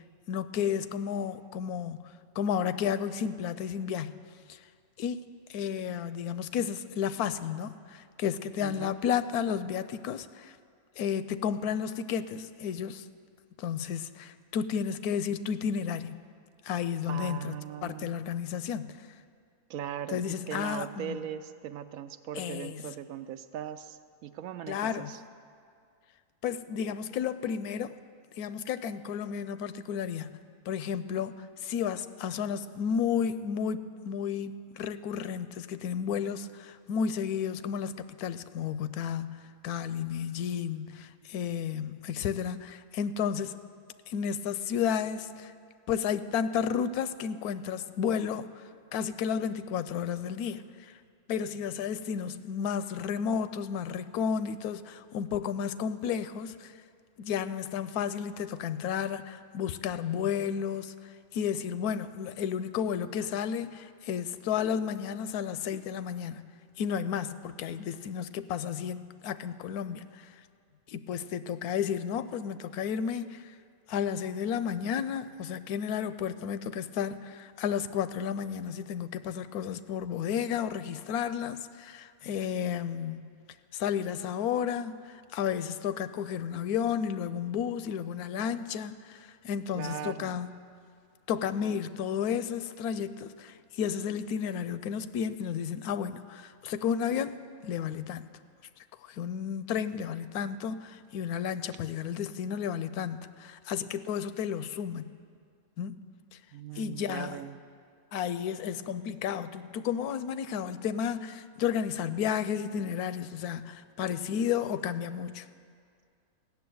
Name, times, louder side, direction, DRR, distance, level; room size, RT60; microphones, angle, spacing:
voice 1, 0.3-4.2 4.5-4.7 5.0-10.6 11.0-13.1 13.6-16.2 16.6-17.6 17.8-19.0 20.1-21.2 22.3-22.8 24.7-25.1 26.4-28.0 28.4-30.4 30.7-43.6 44.1-45.5 45.9-48.6 48.9-51.0 51.3-56.7 57.2-66.5 66.8-70.4 70.9-73.6 73.9-83.4 83.7-90.5 91.3-98.4 99.0-105.1 105.8-106.0 106.3-106.4 106.8-107.4 108.1-115.5, left 8 dB, 85° left, 13 dB, 1.1 m, -32 dB
voice 2, 8.6-9.0 17.1-18.1 19.7-25.2 89.7-90.3 106.5-107.6, right 10 dB, 75° right, 11 dB, 1.0 m, -39 dB
15.5 x 7.1 x 9.3 m, 2.2 s
omnidirectional pair, 1.6 m